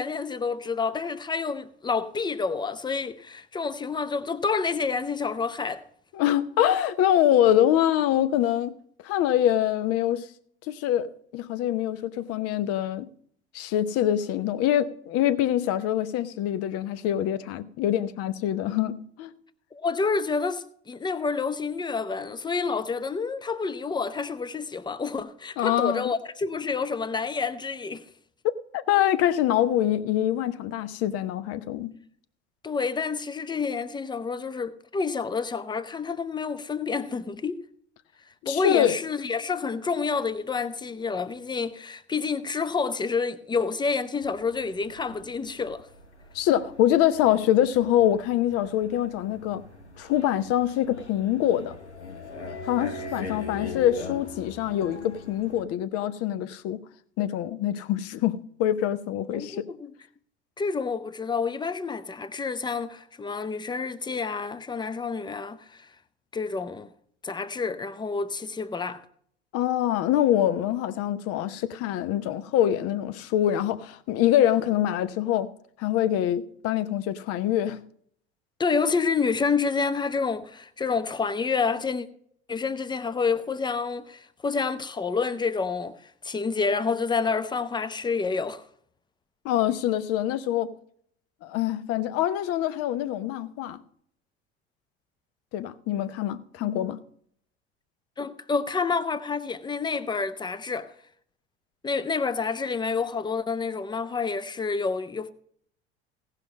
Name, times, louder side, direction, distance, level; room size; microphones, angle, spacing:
voice 1, 0.0-5.8 19.7-28.0 32.6-37.7 38.5-45.9 59.3-59.9 60.6-65.9 66.3-66.9 67.2-69.0 78.6-82.1 82.5-86.0 86.2-88.6 96.6-96.9 98.2-100.9 101.8-105.3, left 5 dB, 15° left, 0.7 m, -28 dB
voice 2, 6.1-8.7 9.0-10.3 10.7-11.1 11.3-13.1 13.5-19.3 25.6-26.1 28.7-31.9 38.4-38.9 46.3-49.6 50.0-51.7 52.7-56.8 57.2-59.7 69.5-75.5 75.8-77.8 89.4-90.7 91.4-93.8 95.5-97.0, left 11 dB, 45° left, 0.9 m, -24 dB
sound 1, 44.2-55.6, left 3 dB, 90° left, 1.4 m, -41 dB
17.0 x 5.8 x 5.2 m
figure-of-eight pair, 70°, 33 cm